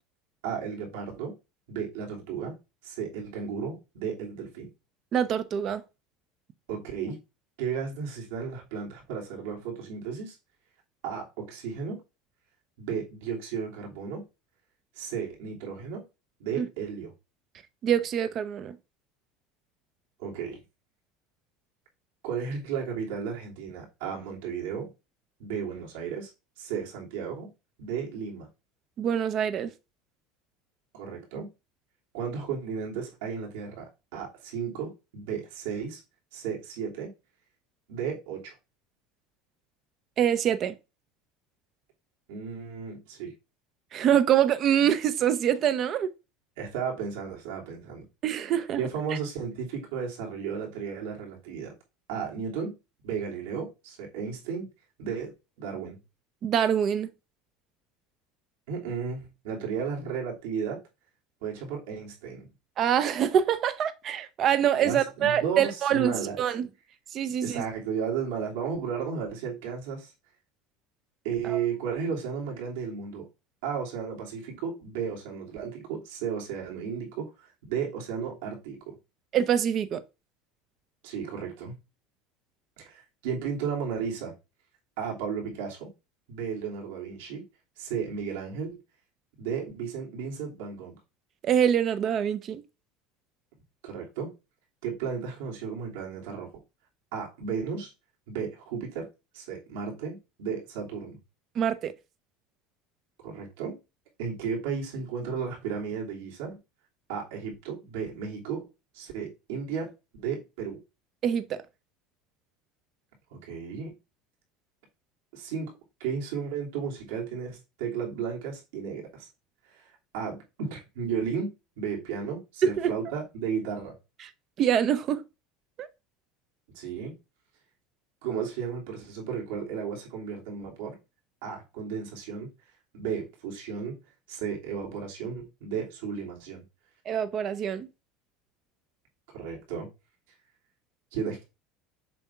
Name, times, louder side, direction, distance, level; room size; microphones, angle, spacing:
voice 1, 0.4-1.3 1.7-2.5 2.8-4.7 6.7-7.2 7.6-10.4 11.0-12.0 12.8-14.2 14.9-16.1 16.4-17.1 20.2-20.6 22.2-24.9 25.4-26.3 26.6-27.5 27.8-28.5 30.9-31.5 32.1-33.8 34.1-36.0 36.3-37.1 37.9-38.5 42.3-43.3 46.6-48.0 48.8-51.7 52.1-52.7 53.0-54.7 55.0-55.3 55.6-56.0 58.7-60.8 61.4-62.5 64.8-66.4 67.4-70.1 71.2-73.3 73.6-79.0 81.0-81.8 82.8-84.3 85.0-85.9 86.3-87.4 87.8-88.8 89.4-91.0 93.8-94.3 94.8-96.5 97.1-97.9 98.3-99.1 99.3-101.2 103.2-103.8 104.2-106.6 107.1-108.7 108.9-109.9 110.2-110.8 113.3-114.0 115.3-115.7 116.0-119.3 119.7-121.5 121.8-123.9 126.7-127.1 128.2-131.0 131.4-132.5 132.9-134.0 134.3-136.6 139.3-139.9 141.1-141.4, right 6 dB, 90° right, 2.8 m, -34 dB
voice 2, 5.1-5.8 16.6-16.7 17.8-18.7 29.0-29.7 40.2-40.7 43.9-46.1 48.2-48.8 56.4-57.1 62.8-66.7 67.1-67.6 71.4-71.6 79.3-80.0 91.4-92.6 101.6-101.9 111.2-111.6 122.6-122.9 124.6-125.2 125.8-125.9 137.1-137.9, right 9 dB, 35° right, 0.6 m, -25 dB
7.2 x 2.8 x 5.6 m
cardioid pair, 155°, 0 cm